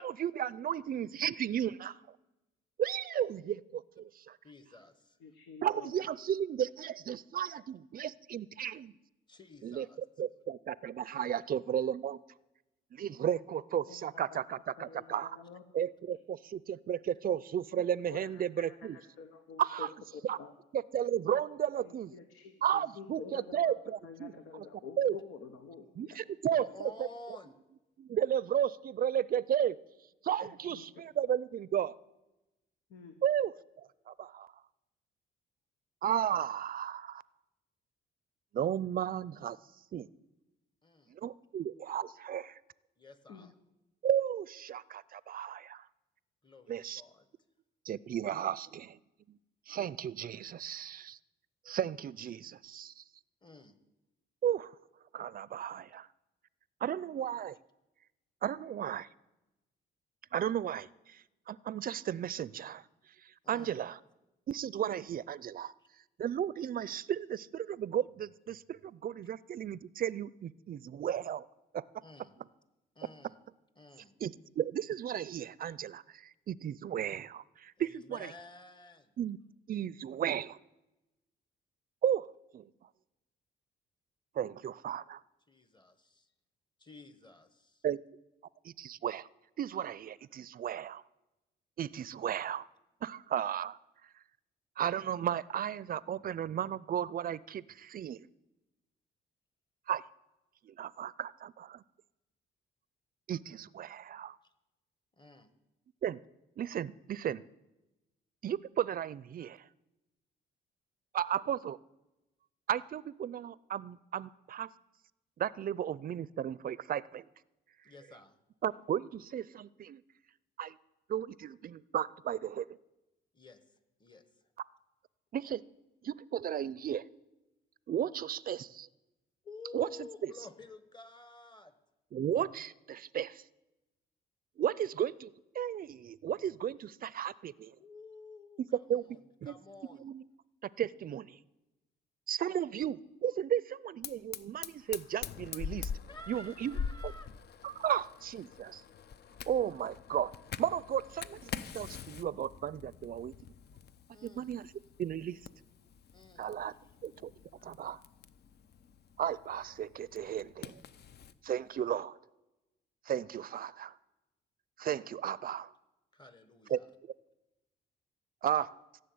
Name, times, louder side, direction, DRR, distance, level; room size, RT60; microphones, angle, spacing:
voice 1, 0.0-2.0 2.8-4.4 5.6-8.9 9.6-9.9 10.2-12.2 12.9-15.3 15.7-19.0 19.6-19.9 20.3-20.4 20.7-22.1 22.6-24.6 25.0-25.2 26.0-27.1 28.0-29.8 30.2-31.9 33.2-34.5 36.0-37.2 38.5-39.6 39.9-40.1 41.1-42.6 44.0-45.9 46.7-47.0 47.9-49.0 49.3-49.4 49.7-51.2 51.7-53.0 54.4-54.7 55.1-56.1 56.8-57.6 58.4-59.1 60.3-62.8 63.5-64.0 64.5-65.7 66.2-71.5 71.7-71.8 74.2-78.3 79.2-79.4 79.7-80.6 82.0-82.3 82.5-82.7 84.3-85.2 87.8-88.0 88.6-89.3 89.6-91.0 91.8-92.7 93.0-93.8 94.8-98.3 99.9-100.0 100.6-101.8 103.3-104.4 106.0-106.2 106.6-107.4 108.4-109.6 111.1-111.8 112.7-114.7 115.4-117.2 118.6-120.0 120.6-120.8 121.1-122.7 125.3-125.6 126.0-127.0 127.9-128.9 129.7-130.3 132.1-133.4 134.6-137.7 138.9-139.0 139.4-139.6 139.9-140.2 140.8-141.4 142.3-145.9 146.3-146.8 147.0-147.1 147.6-148.8 149.5-150.3 150.6-153.3 154.2-154.7 155.0-155.4 156.4-156.7 157.0-157.3 157.6-158.0 159.2-160.8 161.4-162.2 163.1-163.9 164.8-165.7 166.7-166.8 168.4-168.7, right 10 dB, 45° right, 20 dB, 0.5 m, -34 dB
voice 2, 4.4-5.2 9.3-10.0 26.5-27.5 40.8-41.2 43.0-43.5 46.4-47.2 53.4-53.7 63.4-63.8 72.0-72.3 72.9-73.4 73.8-74.1 77.8-79.1 85.5-85.9 86.8-87.8 104.4-104.5 105.2-105.5 117.8-118.4 123.3-123.6 124.0-124.2 129.4-131.7 137.8-138.6 138.9-139.2 139.4-140.0 146.1-147.3 154.1-154.5 156.1-156.5 166.1-166.9, left 2 dB, 20° left, 11 dB, 1.3 m, -51 dB
voice 3, 5.2-5.9 13.9-14.4 14.8-15.6 16.1-16.2 17.8-18.7 18.9-19.9 20.4-20.5 21.8-23.7 24.0-26.2 30.4-30.8 32.9-33.2 43.3-43.5, left 5 dB, 85° left, 7 dB, 1.2 m, -49 dB
Fire, 144.0-161.4, left 6 dB, 55° left, 0.6 m, -44 dB
15.0 x 6.8 x 9.4 m, 0.99 s
cardioid pair, 90°, 20 cm